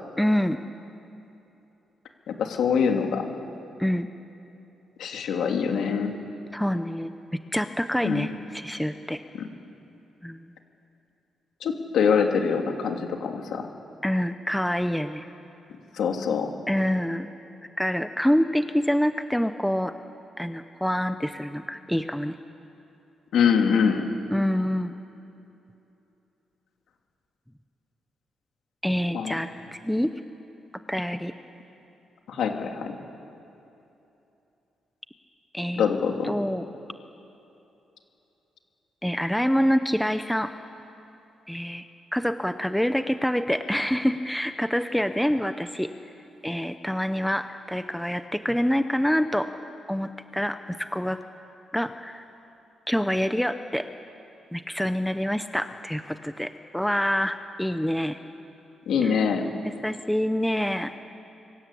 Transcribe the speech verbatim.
うん。やっぱそういうのが、うん。刺繍はいいよね。そうね。めっちゃあったかいね、刺繍って。うん。うん。ちょっと言われてるような感じとかもさ。うん、かわいいよね。そうそうん。わかる。完璧じゃなくてもこう、あの、ほわーんってするのがいいかもね。う。うんうん。うんうん。えー、じゃあ次、お便り。はいはいはい。えどうぞどうーっぞ。と、えー洗い物嫌いさん。えー家族は食べるだけ食べて片付けは全部私。えーたまには誰かがやってくれないかなと思ってたら息子がが今日はやるよって泣きそうになりましたということで、わーいいね。いいね。優しいね。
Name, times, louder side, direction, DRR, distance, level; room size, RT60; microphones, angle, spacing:
voice 1, 0.2-0.6 3.8-4.1 6.5-7.1 7.5-9.2 10.2-10.5 14.0-15.2 16.7-17.3 17.8-19.9 20.4-22.4 24.3-24.9 28.8-30.1 30.9-31.3 35.5-35.8 36.2-36.7 39.0-40.5 41.5-41.8 42.1-45.9 46.4-49.5 49.9-51.2 51.7-52.2 52.9-53.9 54.5-58.2 59.0-59.3 59.8-60.9, equal, ahead, 9 dB, 0.6 m, -26 dB
voice 2, 2.3-3.3 5.0-6.1 8.0-8.3 9.4-9.5 11.6-13.7 16.0-16.5 23.3-24.1 29.1-29.3 32.3-32.9 35.8-36.3 58.9-59.5, left 6 dB, 65° left, 3 dB, 2.8 m, -24 dB
26.0 x 24.0 x 8.5 m, 2.9 s
wide cardioid pair, 175°, 0 cm